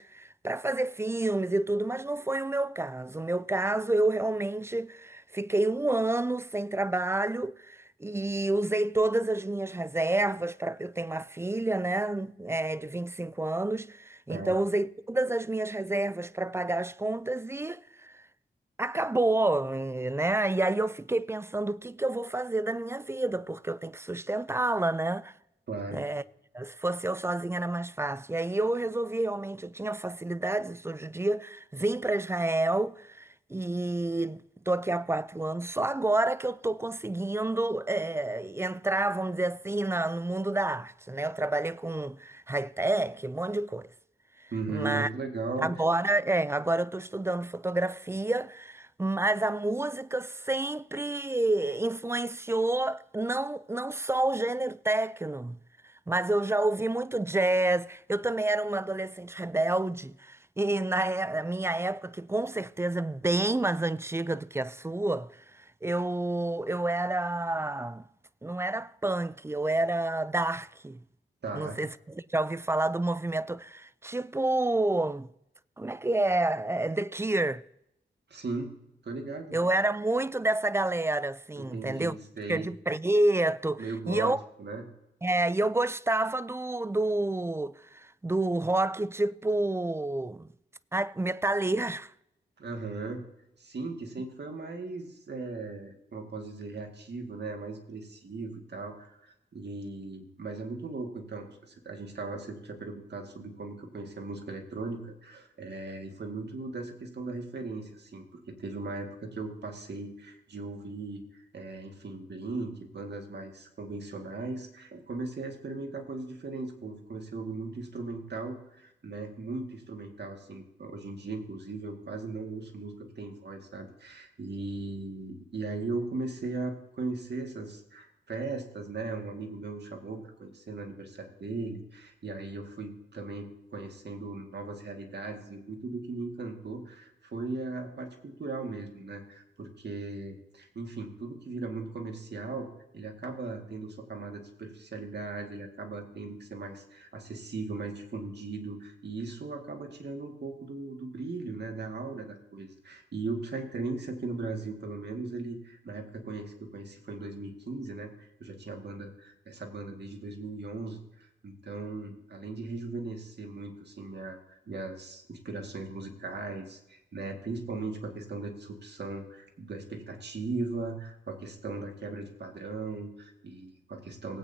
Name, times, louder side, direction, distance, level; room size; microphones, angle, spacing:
voice 1, 0.0-18.2 18.8-25.3 25.9-26.2 26.5-43.9 44.4-45.1 45.6-55.6 56.1-65.3 65.6-68.0 68.4-71.0 71.5-75.3 75.8-77.6 79.5-82.2 82.5-84.4 85.2-90.5 90.9-92.1, right 2 dB, 15° right, 0.4 m, -29 dB
voice 2, 25.7-26.0 44.5-45.7 71.4-71.8 78.3-78.7 79.0-79.6 81.6-82.7 83.8-84.8 92.6-93.2 93.6-174.4, right 3 dB, 65° right, 1.9 m, -38 dB
19.0 x 8.7 x 2.7 m
cardioid pair, 60°, 19 cm